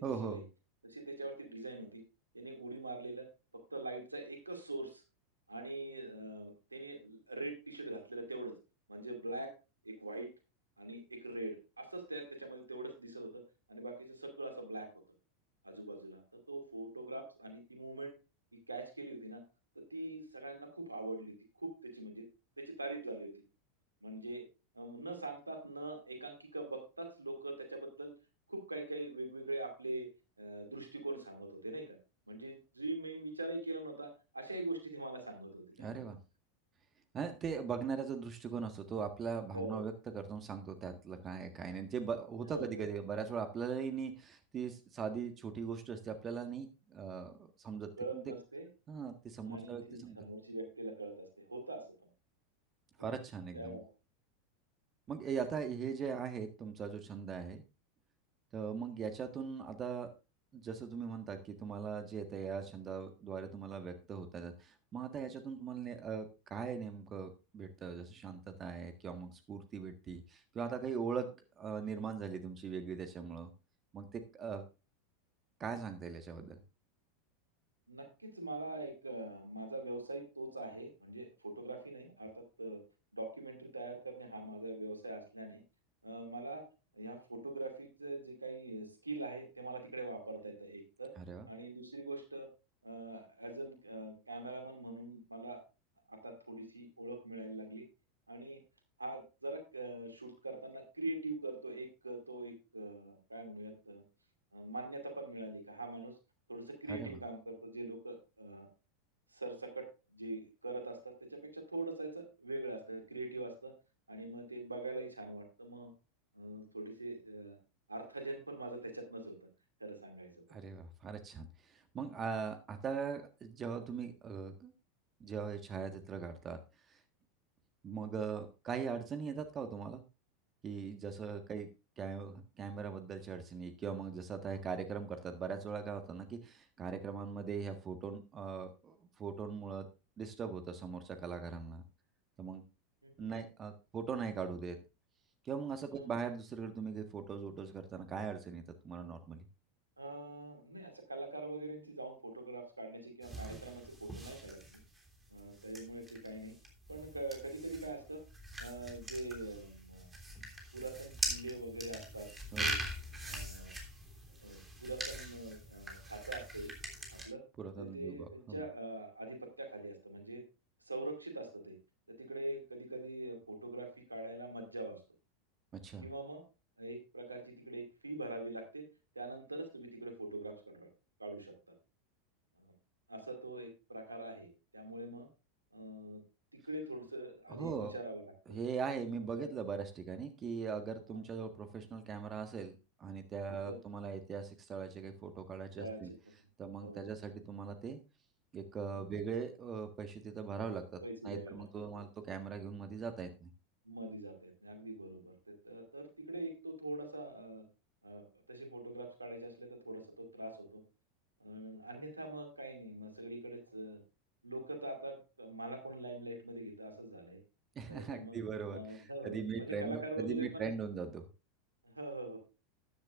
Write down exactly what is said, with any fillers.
हो, हो. तशी त्याच्यावरती डिझाइन होती. त्याने उडी मारलेलं फक्त लाईटचा एकच सोर्स आणि अ, ते रेड टी-शर्ट घातलेलं तेवढंच. म्हणजे ब्लॅक, एक व्हाईट आणि एक रेड असंच त्या त्याच्यामध्ये तेवढंच दिसत होतं आणि बाकीचं सगळं असं ब्लॅक होतं आजूबाजूला. तर तो फोटोग्राफ्स आणि ती मूव्हमेंट ती कॅच केली होती ना, तर ती सगळ्यांना खूप आवडली होती. खूप त्याची म्हणजे त्याची तारीफ झाली होती. म्हणजे अ, न सांगता, न एकांकिका बघताच लोकं त्याच्याबद्दल खूप काही-काही वेगवेगळे आपले अ, दृष्टिकोन सांगत होते, नाही का? म्हणजे जी मी विचारही केला नव्हता, अशाही गोष्टी ती मला सांगत होती. अरे वाह! हां, ते बघणाऱ्याचा दृष्टिकोन असतो. तो आपल्या भावना हो. व्यक्त करतो आणि सांगतो त्यातलं काय आहे, काय नाही. ते ब होतं हो, हो. कधी-कधी बऱ्याच वेळा आपल्यालाही नाही ती साधी छोटी गोष्ट असते आपल्याला नाही अ, समजत ते. पण कळत ते नसते हां, ते समोरचा आणि व्यक्ती ती सांगतो. समोरची व्यक्तीला कळत असते. होतं असं पण. फारच छान एकदम. त्या मग हे आता हे जे आहे तुमचा जो छंद आहे, तर मग याच्यातून आता जसं तुम्ही म्हणता, की तुम्हाला जे येतं या छंदाद्वारे तुम्हाला व्यक्त होत आहेत. मग आता याच्यातून तुम्हाला ने अ, काय नेमकं भेटतं? जसं शांतता आहे किंवा मग स्फूर्ती भेटते किंवा आता काही ओळख अ, निर्माण झाली तुमची वेगळी त्याच्यामुळं. मग ते अ, काय सांगता येईल याच्याबद्दल? नक्कीच मला एक अ, माझा व्यवसाय तोच आहे. म्हणजे फोटोग्राफी नाही, अर्थात अ, डॉक्युमेंटरी तयार करणे हा माझा व्यवसाय असल्याने अ, मला ह्या फोटोग्राफीचं जे काही स्किल आहे, ते मला तिकडे वापरता येतं एकतर अरे वाह! आणि दुसरी गोष्ट अ, ॲज अन अ, कॅमेरामन म्हणून मला आता थोडीशी ओळख मिळायला लागली आणि हा जरा अ, शूट करताना क्रिएटिव्ह करतो. एक तो एक अ, काय म्हणूयात अ, मान्यता पण मिळाली, की हा माणूस थोडंसं अरे क्रिएटिव्ह वाह! काम करतो. जे लोकं अ, सरसकट जे करत असतात त्याच्यापेक्षा थोडंसं याचं वेगळं असतं, क्रिएटिव्ह असतं आणि मग ते बघायलाही छान वाटतं. मग अ, थोडेसे अ, अर्थार्जन पण माझं त्याच्यातनंच होतं, खरं सांगायचं तर. अरे वाह! फारच छान. मग अ, आता जेव्हा तुम्ही अ, जेव्हा हे छायाचित्र काढतात, मग अ, काही अडचणी येतात का हो तुम्हाला? की जसं काही कॅ कॅमेराबद्दलच्या अडचणी किंवा मग जसं आता हे कार्यक्रम करतात, बऱ्याच वेळा काय होतं ना, की कार्यक्रमांमध्ये ह्या फोटो अ, फोटोंमुळं डिस्टर्ब होतं समोरच्या कलाकारांना. तर मग हं, हं. नाही अ, फोटो नाही काढू देत किंवा मग असं काही बाहेर दुसरीकडे तुम्ही काही फोटोज-वोटोज करताना काय अडचणी येतात तुम्हाला नॉर्मली? अ, नाही असं कलाकार वगैरेंची जाऊन फोटोग्राफ्स काढण्याची किंवा कार्यक्रमाचे फोटो नाही काढत मी. अ, त्याच्यामुळे ते काही नाही. पण क कधी-कधी काय असतं अ, जे अ, पुरातन किल्ले वगैरे असतात. जे अ, अ, पुरातन अ, खातं असतं एक आपलं, तर पुरातन ते विभाग. हो. त्यांच्या अ, आधिपत्याखाली असतं म्हणजे संरक्षित असतं ते. तर तिकडे कधी-कधी फोटोग्राफी काढायला मज्जाव असतो. अच्छा. किंवा मग एक प्रकारची तिकडे एक फी भरावी लागते. त्यानंतरच तुम्ही तिकडे फोटोग्राफ्स काढू काढू शकतात. अ, असा तो एक प्रकार आहे. त्यामुळे मग अ, तिकडे थोडंसं आधी हो. विचारावं लागतं. हे आहे मी बघितलं बऱ्याच ठिकाणी, की अगर हां, तुमच्याजवळ प्रोफेशनल कॅमेरा असेल आणि त्या तर तुम्हाला ऐतिहासिक स्थळाचे काही फोटो काढायचे असतील, काढायचे तर तर मग हो, त्याच्यासाठी तुम्हाला ते एक अ, वेगळे अ, पैसे तिथं भरावे लागतात. पैसे नाहीतर द्यावे मग लागतात. तुम्हाला तो कॅमेरा घेऊन मध्ये जाता येत नाही. मध्ये जाता येत नाही. अगदी बरोबर. ते तर तर तिकडे एक तो थोडासा अ, अ, तसे फोटोग्राफ्स काढायचे असले तर थोडासा तो त्रास होतो. अ, अन्यथा मग काही नाही. मग सगळीकडेच अ, लोकं तर आता मला कोण लाईमलाईटमध्ये घेतं असंच झालंय. तर मग अगदी बरोबर. अ, हो, कधी मी म्हणजे ट्रेंड कलाकार कधी वगैरे मी पण ट्रेंड होऊन जातो. हो, हो, हो.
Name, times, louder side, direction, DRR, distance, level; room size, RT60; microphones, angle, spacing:
voice 1, 0.0-0.4 35.8-36.2 37.1-48.2 48.9-50.2 53.0-53.8 55.1-57.6 58.5-60.1 60.5-73.5 73.9-74.6 75.6-76.6 91.2-91.5 106.9-107.2 120.5-124.7 125.2-126.6 126.9-127.0 127.8-130.0 130.6-131.7 132.0-139.9 140.2-141.8 142.4-142.6 143.2-144.8 145.4-149.5 162.5-162.7 167.6-168.6 175.7-176.1 187.5-187.9 188.5-196.1 196.6-198.0 198.5-203.5 217.7-221.3, right 6 dB, 30° right, 7 dB, 1.6 m, -40 dB
voice 2, 0.8-2.0 2.3-3.3 3.5-5.0 5.5-8.5 8.9-9.5 9.8-10.3 10.8-13.4 13.7-14.9 15.6-18.1 18.5-19.4 19.7-22.3 22.6-23.3 24.0-24.4 24.7-28.1 28.5-30.1 30.4-32.0 32.3-36.2 39.5-39.8 42.5-42.8 48.0-48.7 49.4-52.1 53.0-53.1 53.5-53.9 77.9-82.8 83.1-85.6 86.0-86.6 86.9-91.1 91.5-92.5 92.8-95.6 96.1-97.8 98.3-98.6 99.0-104.0 104.5-106.1 106.5-108.7 109.3-109.8 110.1-113.7 114.1-115.9 116.3-117.6 117.9-119.4 119.8-120.3 143.0-143.3 144.4-144.5 145.9-146.1 150.0-154.8 155.3-156.5 156.9-158.2 158.6-160.1 160.7-162.3 162.5-162.8 163.2-163.7 164.4-166.7 167.1-167.4 167.8-170.4 170.8-171.8 172.1-175.0 176.0-176.4 176.8-178.9 179.1-180.9 181.2-181.5 182.6-182.7 183.1-185.3 185.7-186.2 186.5-188.2 188.5-188.6 189.1-189.5 191.1-191.2 193.6-193.8 195.8-196.1 196.8-197.1 198.9-199.0 201.0-201.6 201.9-202.0 203.8-207.7 208.0-210.8 211.4-214.0 214.4-217.4 217.9-218.4 218.7-220.7 221.8-222.4, right 2 dB, 85° right, 5 dB, 2.5 m, -43 dB
sound 1, 153.2-167.3, right 2 dB, 15° right, 3.2 m, -43 dB
13.5 x 10.5 x 2.5 m, 0.30 s
figure-of-eight pair, 85°, 0 cm